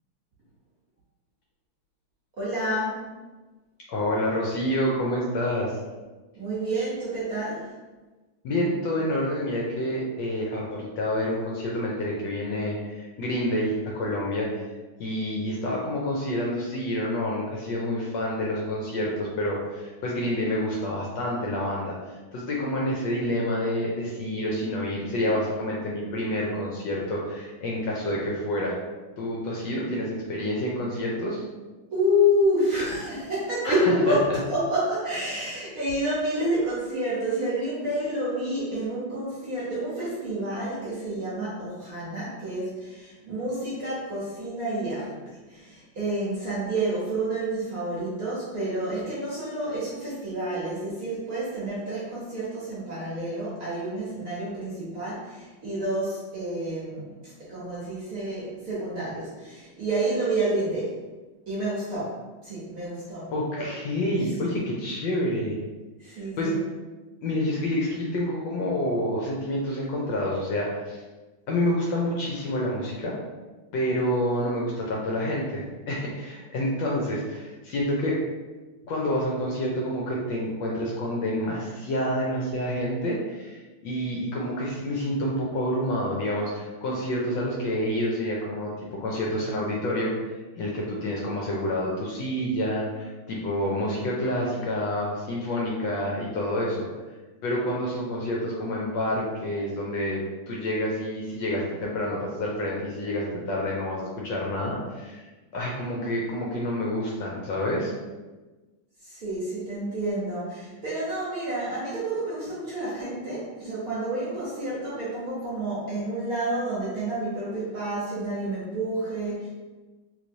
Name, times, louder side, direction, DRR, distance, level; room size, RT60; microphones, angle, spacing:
voice 1, 2.4-3.0 6.4-7.7 31.9-45.1 45.5-57.1 57.5-61.0 61.5-62.1 62.4-63.3 63.6-63.7 66.0-66.6 109.0-119.5, right 1 dB, 60° right, -8 dB, 1.0 m, -29 dB
voice 2, 3.9-5.7 8.4-14.6 15.0-28.7 29.2-31.4 33.6-34.4 63.3-65.6 66.1-66.6 67.2-71.0 71.5-73.2 73.7-78.2 78.8-90.1 90.6-96.8 97.4-105.2 105.5-107.9, left 1 dB, 75° left, -3 dB, 1.2 m, -28 dB
3.2 x 3.1 x 2.6 m, 1.2 s
omnidirectional pair, 2.4 m